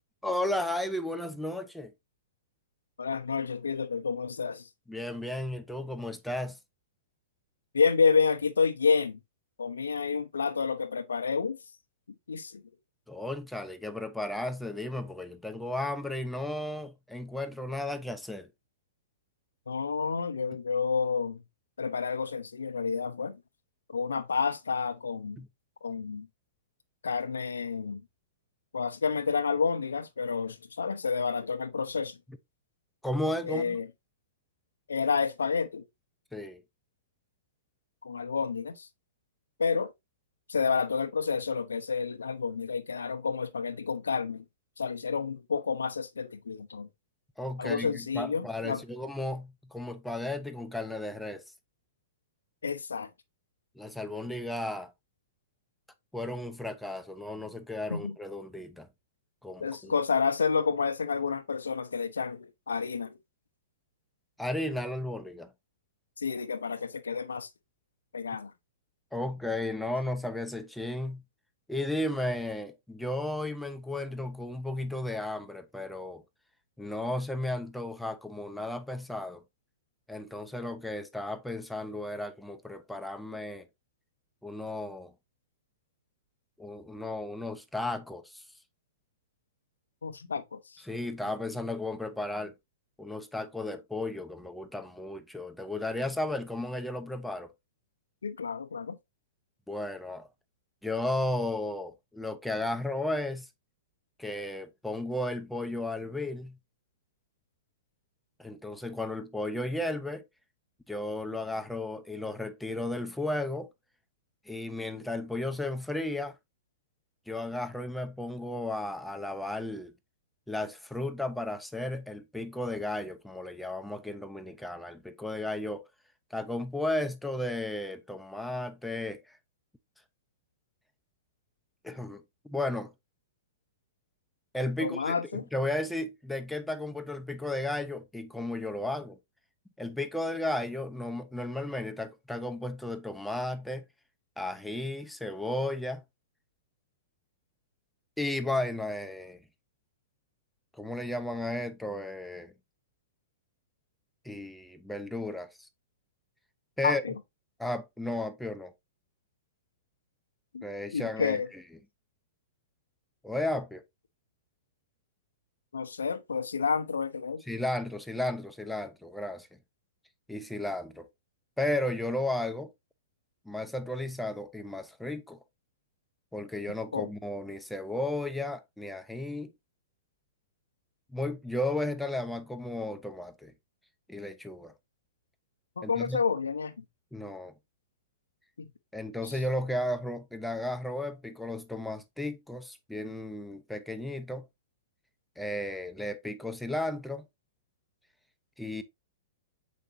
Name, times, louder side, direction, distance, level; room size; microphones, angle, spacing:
voice 1, 0.2-1.9 4.9-6.6 13.1-18.5 25.4-25.5 33.0-33.8 36.3-36.6 47.4-51.4 53.8-54.9 56.1-58.9 59.4-59.9 64.4-65.5 69.1-71.2 71.7-76.2 76.8-79.4 80.1-83.7 84.4-85.1 86.6-88.4 90.9-92.5 93.0-97.5 99.7-100.3 100.8-103.5 104.2-106.6 108.4-110.2 110.9-113.7 114.5-116.4 117.3-119.9 120.5-125.8 126.3-129.4 131.8-132.9 134.5-139.2 139.8-143.8 144.4-146.0 148.2-149.4 150.7-152.5 154.2-155.7 156.8-157.0 157.6-158.7 160.6-161.6 163.2-163.8 167.5-169.5 170.3-171.1 171.6-172.7 173.5-175.4 176.3-179.5 181.1-183.5 184.1-184.7 185.8-186.2 187.1-187.5 188.9-194.5 195.4-197.3 198.6-198.8, left 1 dB, 5° left, 0.8 m, -34 dB
voice 2, 3.0-4.7 7.7-9.2 9.6-11.6 12.3-12.6 19.7-21.4 21.8-23.4 23.9-25.4 25.8-26.3 27.0-28.0 28.7-32.2 33.4-33.9 34.9-35.8 38.0-38.9 39.6-39.9 40.5-44.4 44.8-46.9 47.6-48.8 52.6-53.1 57.9-58.1 59.6-63.2 66.2-67.5 68.1-68.5 90.0-90.8 98.2-99.0 134.8-135.4 156.8-157.1 160.5-160.6 160.9-161.5 165.7-167.4 176.9-177.1 185.8-186.8 188.6-188.7 189.2-189.4, left 5 dB, 70° left, 0.9 m, -29 dB
7.7 x 5.1 x 2.7 m
figure-of-eight pair, 105°, 0 cm